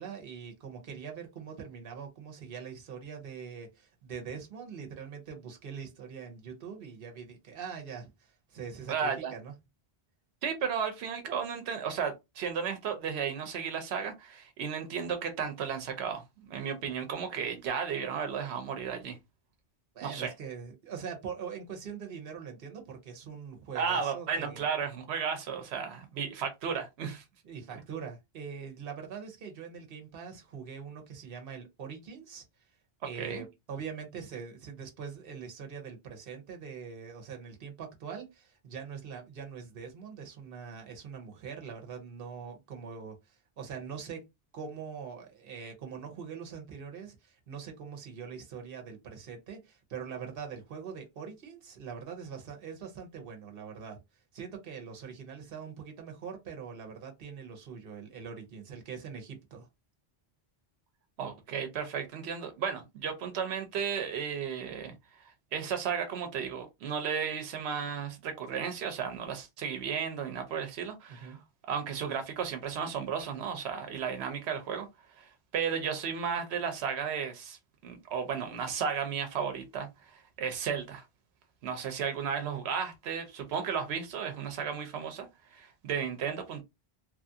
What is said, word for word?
y como quería ver cómo terminaba o cómo seguía la historia de, de Desmond, literalmente busqué la historia en YouTube y ya vi que, ah, ya, se, se Ah, sacrifica, ya. ¿no? Sí, pero al fin y al cabo no entiendo, o sea, siendo honesto, desde ahí no seguí la saga y no entiendo qué tanto le han sacado. En mi opinión, como que ya debieron haberlo dejado morir allí. No Bueno, es sé. que, o sea, por- en cuestión de dinero lo entiendo porque es un Ah, juegazo bueno, que, claro, es un juegazo, o sea, vi- factura. y factura. Eh, la verdad es que yo en el Game Pass jugué uno que se llama el Origins. Ok, Eh, obviamente se, se- después en la historia del presente de, o sea, en el tiempo actual ya no es la, ya no es Desmond, es una, es una mujer. La verdad no, como, o sea, no sé cómo, eh, como no jugué los anteriores, no sé cómo siguió la historia del presente, pero la verdad el juego de Origins, la verdad es bastante, es bastante bueno, la verdad. Siento que los originales estaban un poquito mejor, pero la verdad tiene lo suyo, el, el Origins, el que es en Egipto. ok, perfecto, entiendo. Bueno, yo puntualmente, eh, esa saga, como te digo, no le hice más recurrencia, o sea, no la seguí viendo ni nada por el estilo, Ujú. aunque sus gráficos siempre son asombrosos, ¿no? O sea, y la dinámica del juego. Pero yo soy más de la saga de, s- o bueno, una saga mía favorita es Zelda. No sé si alguna vez lo jugaste, supongo que lo has visto, es una saga muy famosa de Nintendo.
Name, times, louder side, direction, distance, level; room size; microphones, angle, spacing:
voice 1, 0.0-9.5 19.9-24.6 27.4-32.4 33.0-44.2 44.5-54.0 54.3-59.7 71.1-71.4, right 6 dB, 65° right, 1.0 m, -43 dB
voice 2, 8.9-9.3 10.4-19.2 20.0-20.3 23.7-27.2 33.2-33.4 61.2-64.9 65.5-71.4 71.7-74.9 75.2-81.0 81.6-86.6, right 7 dB, 90° right, 0.9 m, -34 dB
3.0 x 2.4 x 2.6 m
omnidirectional pair, 1.1 m